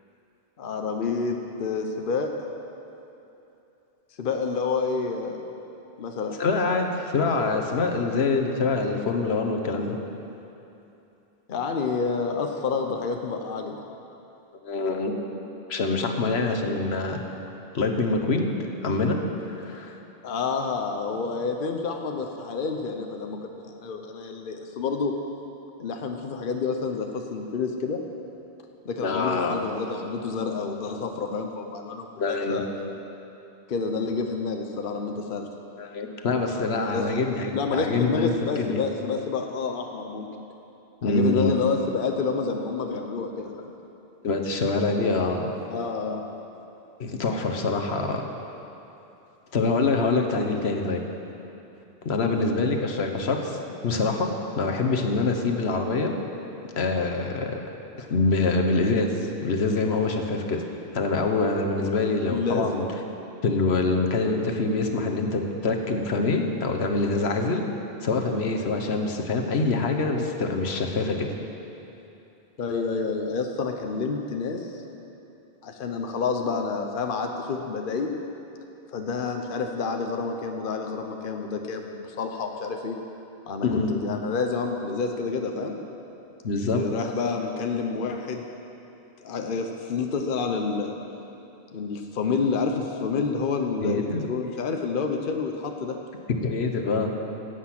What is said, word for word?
عربية سباق. سباق اللي هو ايه مثلا؟ سباق عادي، سباق سباق زي سباق الفورمولا واحد والكلام ده. يعني اصفر اخضر حاجات مبقعة كده. آه، مش مش احمر يعني عشان لايتنينج ماكوين عمنا. اه هو هي تمشي احمد بس حاليا يعني لما كنت انا اللي بس برضه اللي احنا بنشوف الحاجات دي مثلا زي فاست اند فيوريوس كده، ده كان عربيته حمرا آه وده عربيته زرقاء وده صفرا، فاهم؟ فهم الوانهم كلها كده ايوه كده. ده اللي جه في دماغي الصراحه لما انت سالت. لا بس لا انا بس لا عاجبني ما جاش في دماغي عاجبني السباق سباق عاجبني سباق سباق اه احمر ممكن. انا جه في دماغي اللي امم هو السباقات اللي هم زي ما هم بيعملوها كده، فاهم؟ دلوقتي الشوارع دي اه اه تحفة بصراحة. طب هقول لك هقول لك تعديل تاني طيب. انا بالنسبة لي كش- كشخص بصراحة ما بحبش ان انا اسيب العربية آه ب- بالازاز بالازاز زي ما هو شفاف كده. انا بأول انا بالنسبة لي لو طبعا لازم. في الو- المكان اللي انت فيه بيسمح ان انت تركب فميه او تعمل ازاز عازل، سواء فميه سواء شمس، فاهم؟ اي حاجة بس تبقى مش شفافة كده. ايوه ايوه ايوه يا اسطى، انا كلمت ناس عشان انا خلاص بقى انا فاهم، قعدت اشوف بدايل. فده مش عارف ده عليه غرامه كام وده عليه غرامه كام وده كام ومصالحه ومش عارف ايه. انا كنت مهم. انا لازم اعمل بالازاز كده كده، فاهم؟ رايح بالظبط. بقى مكلم واحد. ع- فضلت اسال على ال- الفاميل، عارف الفاميل اللي هو كرييتيف. الالكترون مش عارف اللي هو بيتشال ويتحط ده. الكرييتيف اه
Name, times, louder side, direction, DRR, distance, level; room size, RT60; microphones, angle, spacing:
voice 1, 0.6-2.3 4.2-5.4 6.0-6.3 11.5-13.8 20.2-25.1 25.8-28.0 28.8-32.7 33.7-35.5 36.9-37.1 37.5-40.3 41.0-43.7 45.7-46.2 52.1-52.4 62.3-62.8 72.6-74.8 75.6-78.2 78.9-82.9 83.5-85.8 86.5-88.5 89.2-90.9 91.7-96.0, left 4 dB, 60° left, 3 dB, 0.9 m, -29 dB
voice 2, 6.4-9.9 14.6-15.1 15.7-17.2 17.7-18.5 18.8-19.2 19.4-20.0 29.0-29.7 32.2-32.6 35.8-38.8 41.0-41.6 44.2-45.5 47.0-48.2 49.5-51.0 52.0-53.6 53.8-54.3 54.6-56.1 56.8-57.6 58.0-60.6 60.9-62.8 63.4-67.6 68.0-71.3 83.6-84.0 86.4-86.8 93.8-94.2 96.4-97.1, left 3 dB, 80° left, 3 dB, 1.3 m, -25 dB
15.5 x 8.1 x 5.9 m, 2.9 s
omnidirectional pair, 1.1 m